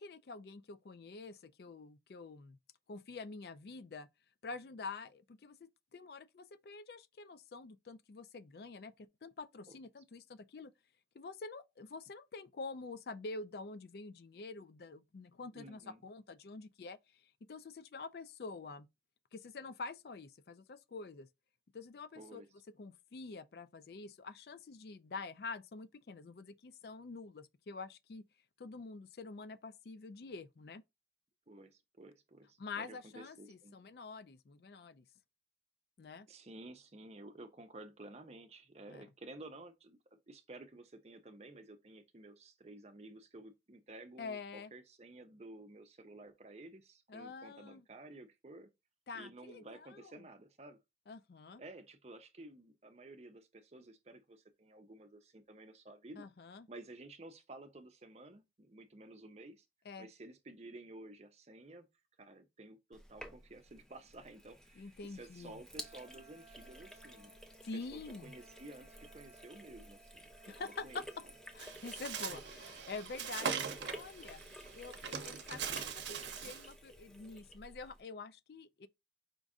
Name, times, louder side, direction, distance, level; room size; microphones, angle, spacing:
voice 1, 0.0-2.6 2.9-4.1 4.4-10.7 11.1-18.9 19.3-21.3 21.7-22.4 22.8-28.2 28.6-30.8 32.6-35.0 36.0-36.3 38.9-39.0 44.2-44.7 47.1-47.8 49.1-50.2 51.1-51.6 56.2-56.7 59.9-60.1 64.8-65.6 67.6-68.3 70.4-71.2 71.5-73.5 73.9-74.4 74.7-78.9, left 4 dB, 60° left, 0.4 m, -47 dB
voice 2, 15.5-16.0 22.1-22.5 31.5-33.8 36.3-40.0 40.3-48.7 49.1-50.8 51.6-56.2 56.7-59.7 60.0-61.9 62.2-67.3 67.7-71.0 72.2-72.4 73.4-74.1, right 2 dB, 35° right, 0.6 m, -53 dB
Sink (filling or washing), 62.9-78.0, equal, 5° left, 0.5 m, -53 dB
Wind instrument woodwind instrument, 65.7-71.8, right 3 dB, 20° right, 1.4 m, -62 dB
Bird, 71.6-76.7, right 6 dB, 80° right, 0.7 m, -41 dB
5.1 x 2.5 x 3.5 m
head